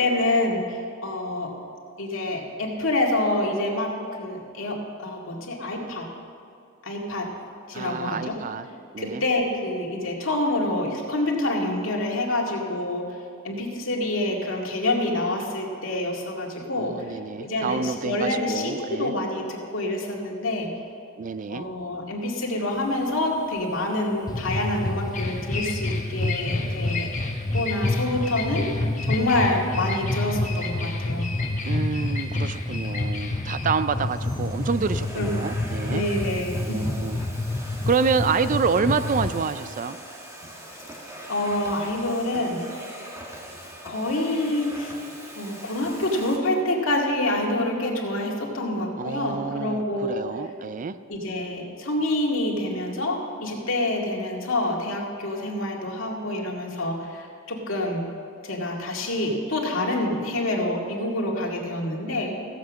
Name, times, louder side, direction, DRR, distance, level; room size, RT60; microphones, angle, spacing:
voice 1, 0.0-1.5 2.0-3.9 4.2-6.1 6.8-7.3 7.7-8.4 9.0-13.1 13.4-20.7 21.5-27.1 27.5-31.3 35.2-35.3 35.9-36.9 41.3-42.6 43.8-44.9 45.4-50.2 51.1-58.0 58.4-62.3, left 1 dB, 70° left, -2 dB, 2.2 m, -27 dB
voice 2, 7.7-8.7 8.9-9.2 16.7-19.1 21.2-21.7 31.6-36.0 36.6-37.2 37.9-40.0 49.0-50.9, right 5 dB, 40° right, 13 dB, 0.4 m, -27 dB
Bird vocalization bird call bird song, 22.7-36.0, left 4 dB, 35° left, 1.2 m, -36 dB
sound 1, 24.3-39.4, left 2 dB, 20° left, 0.5 m, -28 dB
Domestic sounds home sounds, 32.5-32.9 33.7-46.4, equal, 15° right, 1.6 m, -42 dB
15.5 x 7.8 x 6.2 m, 2.4 s
head